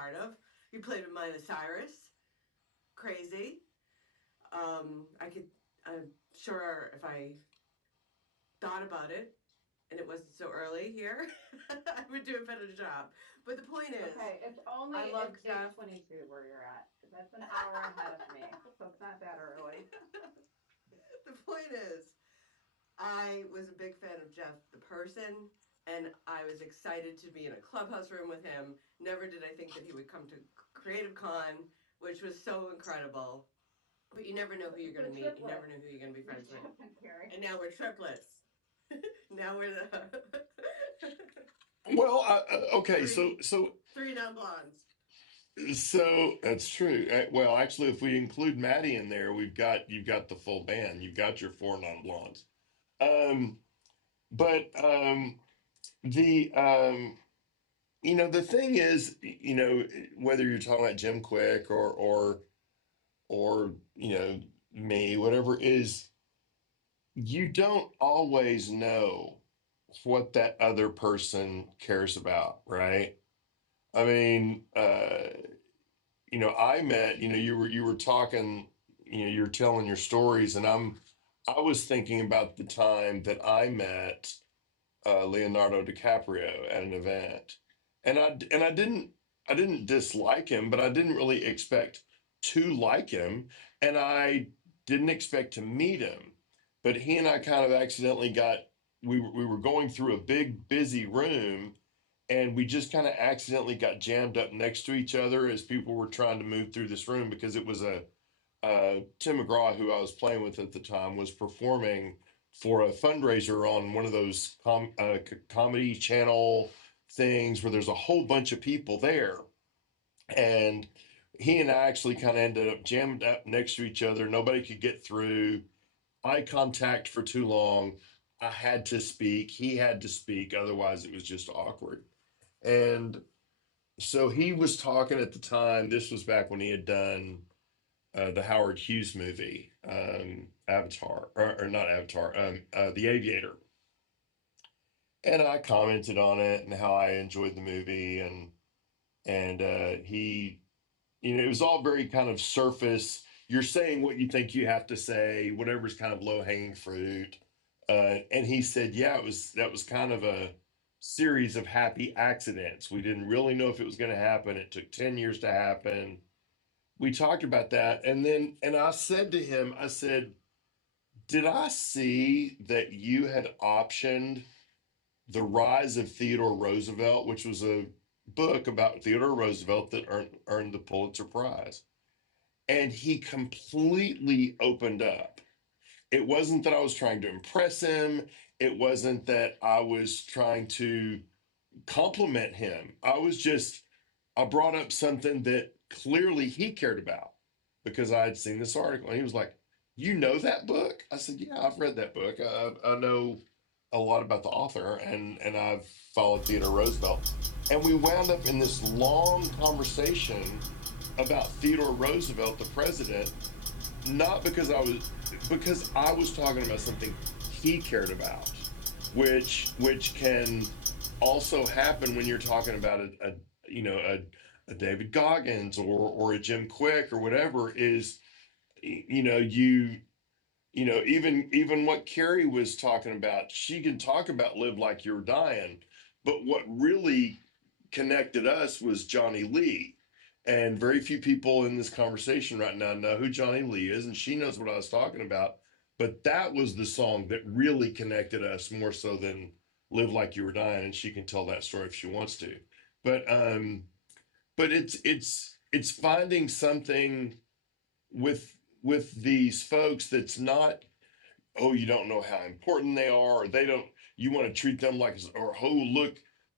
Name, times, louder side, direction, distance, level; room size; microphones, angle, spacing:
voice 1, 0.0-2.1 3.0-3.6 4.5-5.5 5.8-7.4 8.6-9.3 9.9-14.2 14.9-15.7 17.5-18.5 19.7-20.3 20.9-22.0 23.0-24.6 24.8-25.5 25.9-30.4 30.7-31.7 32.0-33.4 34.1-36.6 37.3-38.2 38.9-41.5 43.0-43.3 44.0-44.7, left 2 dB, 65° left, 0.8 m, -42 dB
voice 2, 14.0-16.8 17.1-18.5 18.8-19.8 35.0-35.6 36.2-37.3, right 2 dB, 55° right, 0.7 m, -45 dB
voice 3, 41.9-43.7 45.6-52.3 53.0-53.5 54.3-55.3 56.0-57.1 58.0-62.3 63.3-64.4 64.7-66.1 67.2-69.3 69.9-73.1 73.9-75.6 76.3-78.6 79.1-80.9 81.4-84.4 85.0-87.4 88.0-89.0 89.5-91.9 92.4-94.5 94.9-96.2 96.8-98.6 99.0-101.7 102.3-108.0 108.6-112.1 112.6-116.8 117.1-119.4 120.3-120.8 121.4-125.6 126.2-127.9 128.4-132.0 132.6-133.2 134.0-137.4 138.1-143.6 145.2-148.5 149.3-150.5 151.2-153.2 153.5-157.3 157.9-160.5 161.0-166.2 167.0-170.3 171.3-174.4 175.3-177.9 178.4-181.8 182.7-185.3 186.1-191.2 191.9-193.8 194.4-197.2 197.9-199.5 200.0-203.4 203.9-207.2 207.7-210.6 211.2-213.3 214.0-215.0 215.3-217.1 217.5-218.6 219.1-220.7 221.2-223.4 223.6-224.3 224.7-228.2 228.8-230.0 230.7-237.4 237.9-239.9 240.5-245.5 246.0-249.5 249.9-252.6 253.0-253.8 254.6-257.3 258.1-258.5 258.8-260.7 261.6-263.9 264.2-266.1, left 6 dB, 80° left, 0.3 m, -29 dB
Clock, 206.3-222.8, equal, 5° right, 1.3 m, -37 dB
2.7 x 2.1 x 2.8 m
head